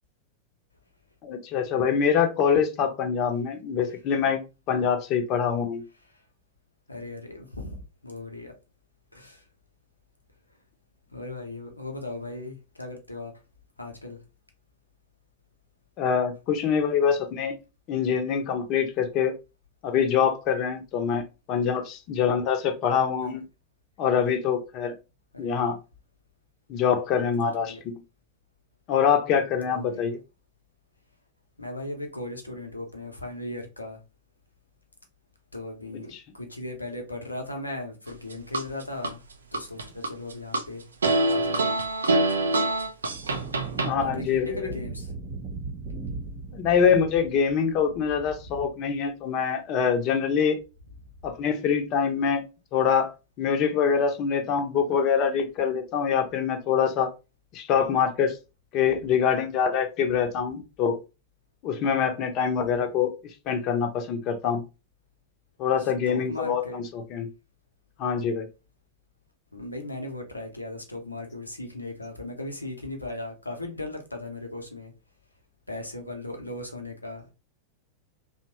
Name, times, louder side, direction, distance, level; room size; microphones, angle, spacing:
voice 1, 1.2-5.8 16.0-17.5 17.9-19.3 19.8-21.2 21.5-23.4 24.0-24.9 25.4-25.8 26.7-27.9 28.9-30.2 43.8-44.7 46.5-50.6 51.2-52.4 52.7-53.1 53.4-57.1 57.5-58.3 58.7-61.0 61.6-63.1 63.5-64.6 65.6-67.3 68.0-68.5, left 7 dB, 40° left, 0.6 m, -24 dB
voice 2, 6.9-7.8 8.0-8.5 9.1-9.5 11.1-13.4 13.8-14.2 23.2-23.4 25.3-25.6 27.3-27.8 29.6-30.2 31.6-34.0 35.5-39.2 39.5-40.8 41.3-41.7 44.0-45.1 48.5-48.6 62.6-62.8 65.8-66.8 69.5-74.9 75.7-77.3, left 2 dB, 85° left, 0.6 m, -37 dB
sound 1, 38.1-39.1 39.5-40.6 41.0-43.9, right 2 dB, 75° right, 0.4 m, -25 dB
sound 2, 43.1-48.7, right 3 dB, 40° right, 0.7 m, -38 dB
2.9 x 2.1 x 2.8 m
figure-of-eight pair, 90°, 0 cm